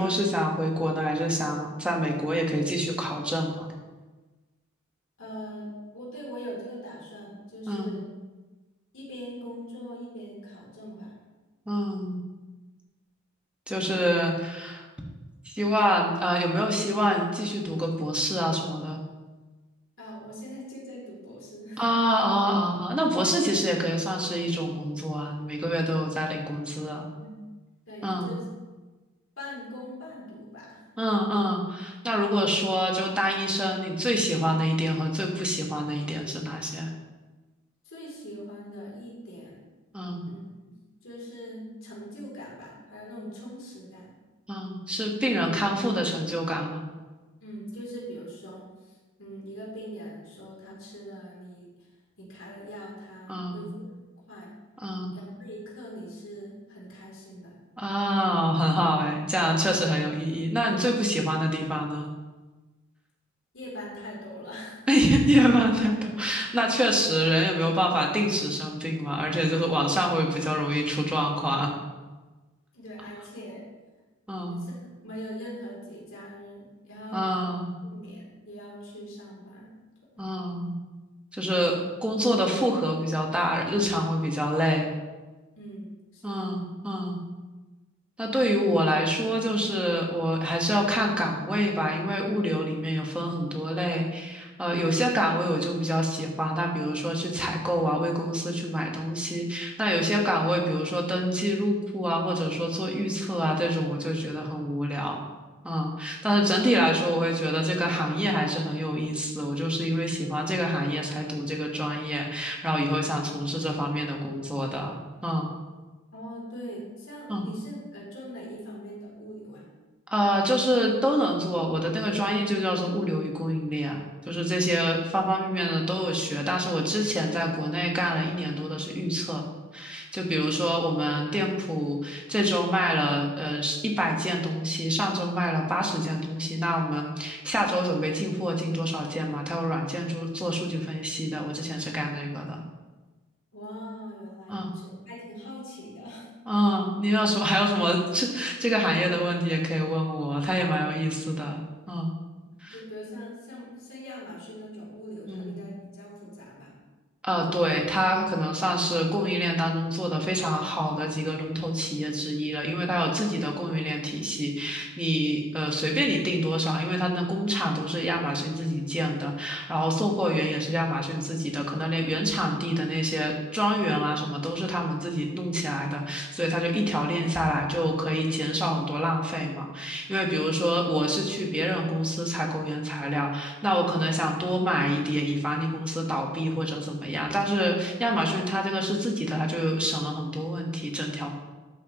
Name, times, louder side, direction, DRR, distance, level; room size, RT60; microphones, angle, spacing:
voice 1, 0.0-3.7 7.7-8.0 11.7-12.2 13.7-14.8 15.4-19.0 21.8-27.0 28.0-28.3 31.0-36.9 39.9-40.2 44.5-46.8 53.3-53.6 54.8-55.1 57.8-62.1 64.9-71.7 74.3-74.6 77.1-77.7 80.2-80.8 81.3-84.9 86.2-87.2 88.2-105.2 105.6-114.9 115.2-115.5 117.3-117.4 120.1-129.4 129.7-142.5 144.5-144.7 146.5-152.1 152.6-152.8 155.3-155.6 157.2-191.3, equal, 5° right, 0 dB, 1.4 m, -26 dB
voice 2, 5.2-8.0 8.9-11.2 20.0-21.8 27.2-27.3 27.9-28.5 29.4-30.9 37.8-39.6 40.2-40.4 41.0-44.1 47.4-48.7 49.2-51.7 52.2-53.8 54.3-54.5 55.1-57.6 63.5-64.8 72.7-73.6 74.5-77.5 77.9-79.7 80.1-80.2 85.6-86.5 116.1-119.7 143.5-146.3 152.5-156.7, equal, 65° left, -4 dB, 3.2 m, -41 dB
13.0 x 7.5 x 3.1 m, 1.2 s
head